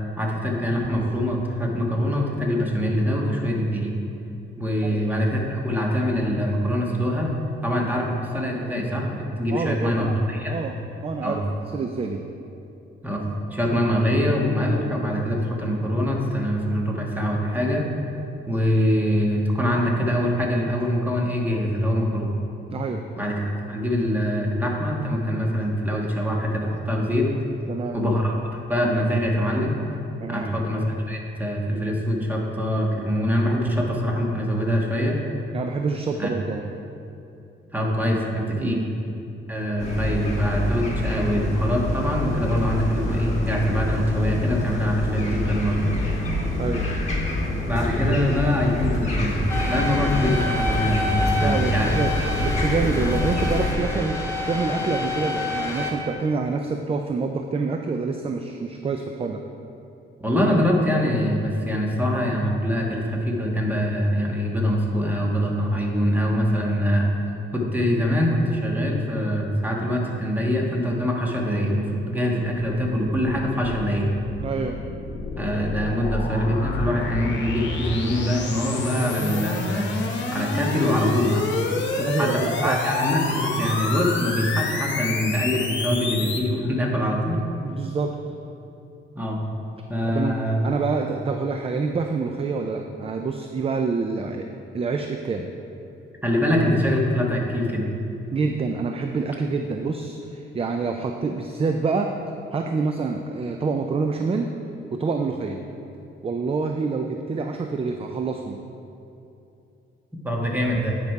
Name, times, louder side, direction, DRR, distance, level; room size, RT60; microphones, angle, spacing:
voice 1, 0.2-3.9 4.6-7.3 7.6-10.6 11.2-11.4 13.0-17.8 18.5-22.3 23.2-23.4 23.7-27.3 27.9-29.8 30.3-35.2 36.2-36.3 37.7-38.8 39.5-45.9 47.7-51.9 52.2-52.4 60.2-67.1 67.5-74.1 75.4-79.9 80.3-81.4 82.2-87.4 89.1-89.4 89.9-90.6 96.2-97.8 110.2-110.9, equal, 10° right, -2 dB, 1.5 m, -24 dB
voice 2, 4.8-5.1 9.5-10.2 10.5-11.4 11.7-12.2 22.7-23.0 27.7-28.0 30.2-30.5 35.5-36.7 38.6-38.9 46.6-46.9 51.3-52.1 52.4-54.2 54.5-59.4 74.4-74.8 82.0-82.8 87.6-88.1 90.0-90.4 90.6-94.5 94.7-95.5 98.3-102.1 102.5-104.5 104.9-105.6 106.2-108.6, right 4 dB, 30° right, 4 dB, 0.4 m, -27 dB
sound 1, 39.8-53.7, left 1 dB, 35° left, 1.5 m, -27 dB
sound 2, 49.5-55.9, left 2 dB, 10° left, 1.2 m, -28 dB
sound 3, 73.5-86.4, left 3 dB, 60° left, 1.1 m, -29 dB
9.6 x 5.4 x 4.6 m, 2.8 s
cardioid pair, 100°, 21 cm